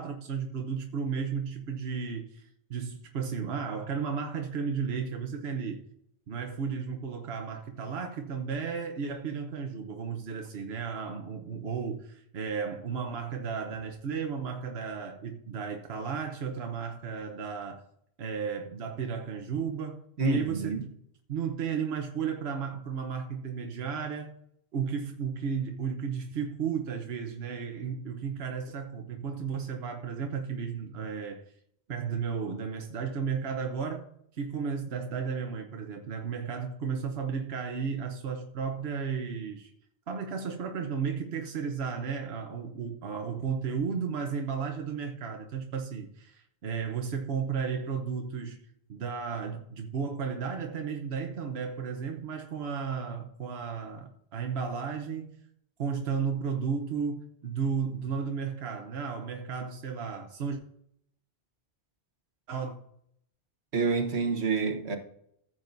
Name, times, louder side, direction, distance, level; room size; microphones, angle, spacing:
voice 1, 0.0-2.4 2.7-5.8 6.3-17.8 18.2-20.7 21.3-24.3 24.7-31.4 31.9-34.1 34.3-39.7 40.1-48.6 48.9-55.4 55.8-60.6 62.5-62.8, right 6 dB, 75° right, 1.2 m, -34 dB
voice 2, 20.2-20.9 63.7-65.0, right 4 dB, 90° right, 1.5 m, -28 dB
15.0 x 7.7 x 2.6 m
omnidirectional pair, 1.1 m